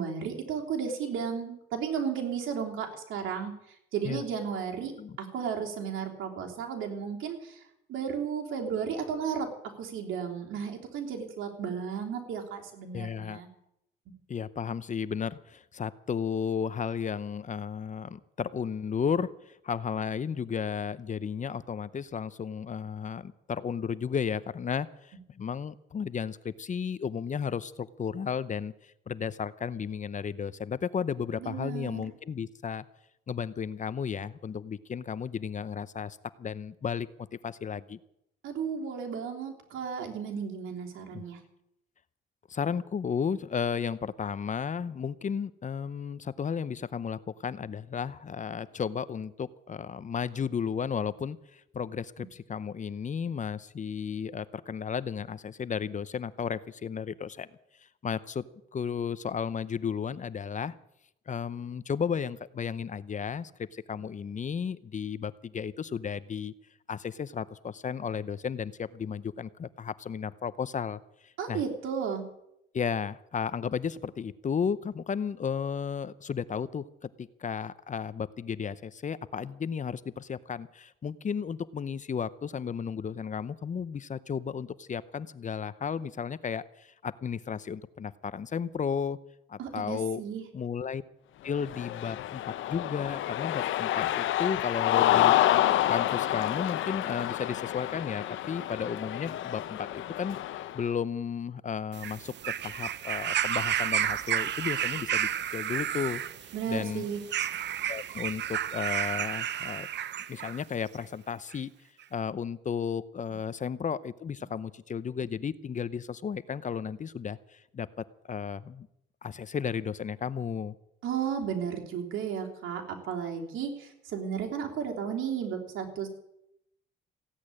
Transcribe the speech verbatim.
Januari itu aku udah sidang, tapi nggak mungkin bisa dong Kak sekarang. Jadinya Iya. Januari aku harus seminar proposal dan mungkin baru Februari atau Maret aku sidang. Nah itu kan jadi telat banget ya Kak sebenarnya. Iya. Iya paham sih bener, satu hal yang, eee, terundur, hal-hal lain juga jadinya otomatis langsung, eee, terundur juga ya karena memang pengerjaan skripsi umumnya harus struktural dan berdasarkan bimbingan dari dosen. Tapi aku ada beberapa hal nih yang Bener. mungkin bisa ngebantuin kamu ya untuk bikin kamu jadi nggak ngerasa stuck dan balik motivasi lagi. Aduh boleh banget Kak, gimana gimana sarannya? Saranku, eee, yang pertama mungkin, mmm, satu hal yang bisa kamu lakukan adalah, eee, coba untuk, eee, maju duluan walaupun progres skripsi kamu ini masih, eee, terkendala dengan A C C dari dosen atau revisian dari dosen. Maksudku soal maju duluan adalah, mmm, coba bayangka bayangin aja skripsi kamu ini di bab tiga itu sudah di-A C C seratus persen oleh dosen dan siap dimajukan ke tahap seminar proposal. Oh Nah gitu? ya, eee, anggap aja seperti itu, kamu kan, eee, sudah tahu tuh ketika, eee, bab tiga di A C C apa aja nih yang harus dipersiapkan. Mungkin untuk mengisi waktu sambil menunggu dosen kamu, kamu bisa coba untuk siapkan segala hal misalnya kayak administrasi untuk pendaftaran sempro, Oh iya atau sih. mulai detail di bab empat juga, karena bab empat itu kalau di kampus kamu mungkin, eee, bisa disesuaikan ya, tapi pada umumnya bab empat itu kan belum, eee, masuk ke tahap, eee, pembahasan dan hasil, itu biasanya bisa dicicil dulu tuh. Bener Dan sih. untuk, eee eee, misalnya kayak presentasi, eee, untuk, eee, sempro itu bisa kamu cicil juga. Jadi tinggal disesuaikan kalau nanti sudah dapat, eee, A C C dari dosennya kamu. Oh, bener juga ya, Kak. Apalagi sebenarnya kan aku udah tahu nih bab satu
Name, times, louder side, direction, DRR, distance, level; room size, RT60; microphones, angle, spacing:
voice 1, 0.0-3.5 3.9-4.9 5.2-7.6 7.9-9.5 9.8-13.5 31.4-32.0 38.4-41.4 71.4-72.2 89.6-90.4 106.5-107.2 121.0-126.1, right 7 dB, 80° right, 2 dB, 3.3 m, -34 dB
voice 2, 12.9-13.4 14.3-32.8 33.3-37.1 37.4-38.0 41.1-41.2 42.5-57.5 57.8-58.4 58.7-60.7 61.3-66.5 66.9-71.6 72.7-89.2 89.5-90.2 90.5-91.0 91.4-95.4 95.9-100.4 100.7-107.1 107.9-109.9 110.3-111.7 112.1-117.9 118.3-118.9 119.2-120.7, left 7 dB, 40° left, 17 dB, 0.8 m, -34 dB
Cheering, 91.6-100.8, left 13 dB, 80° left, 0.9 m, -28 dB
sound 1, 101.9-110.6 111.5-111.6, right 10 dB, 60° right, 0.8 m, -31 dB
16.0 x 8.7 x 9.8 m, 0.80 s
cardioid pair, 90°, 20 cm